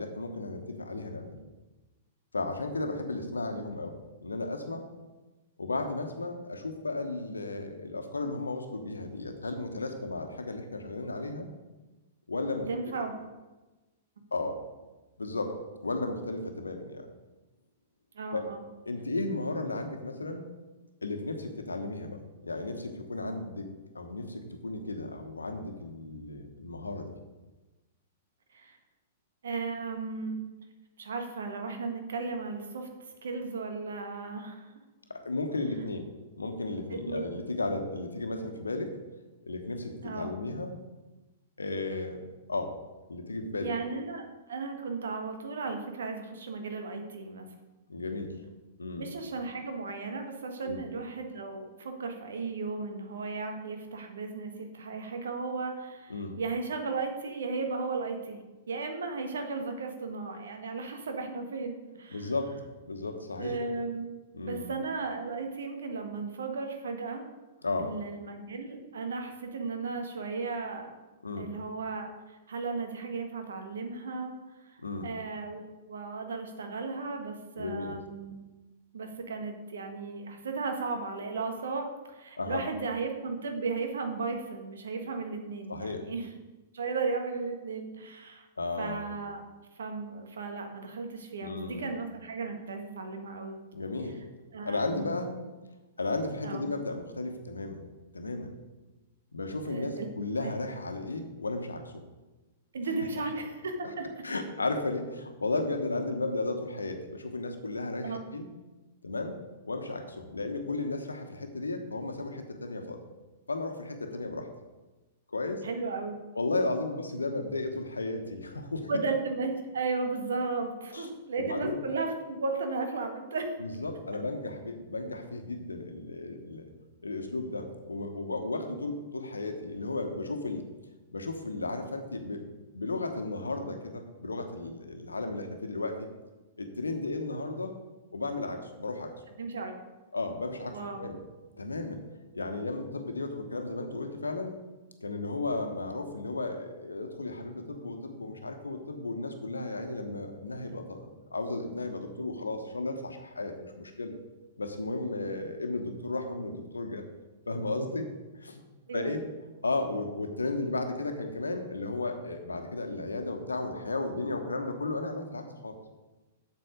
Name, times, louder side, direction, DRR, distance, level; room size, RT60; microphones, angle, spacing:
voice 1, 0.0-1.4 2.3-4.9 5.6-11.5 12.3-12.7 14.3-14.6 15.2-15.5 15.8-17.1 18.3-18.5 18.8-20.4 21.0-23.7 23.9-27.1 35.1-36.0 36.4-38.9 39.5-40.7 41.6-42.2 42.5-42.7 43.1-43.7 47.9-48.4 48.8-49.1 50.6-50.8 56.1-56.3 62.1-63.6 64.3-64.7 67.6-67.9 71.2-71.5 74.8-75.1 77.6-77.9 82.4-82.6 85.7-86.1 88.6-89.0 91.4-91.8 93.7-94.2 94.6-95.3 96.0-97.8 98.1-98.5 99.3-102.0 103.8-103.9 104.2-108.5 109.0-109.4 109.6-113.0 113.5-114.5 115.3-115.6 116.3-118.9 120.9-121.1 121.4-121.7 123.6-126.7 127.0-130.6 131.1-136.1 136.6-137.7 138.1-139.1 140.1-141.2 141.6-142.0 142.3-144.6 145.0-154.1 154.6-157.0 157.5-158.1 158.4-158.6 158.9-159.2 159.6-165.8, left 2 dB, 80° left, 6 dB, 1.2 m, -34 dB
voice 2, 12.7-13.1 18.1-18.6 28.5-28.7 29.4-30.5 31.0-32.9 33.2-34.7 36.9-37.2 40.0-40.3 43.6-44.2 44.5-47.4 49.0-62.3 63.4-64.1 64.4-67.3 67.8-70.9 71.4-74.4 74.7-78.3 78.9-86.3 86.7-88.5 88.8-89.4 89.8-93.5 94.5-95.3 96.4-96.6 99.6-100.0 100.4-100.5 102.7-104.0 108.0-108.2 115.6-116.2 118.9-123.5 139.4-139.7 140.7-141.0 158.9-159.2, right 4 dB, 70° right, 4 dB, 1.5 m, -35 dB
7.8 x 7.4 x 5.2 m, 1.1 s
figure-of-eight pair, 105°, 0 cm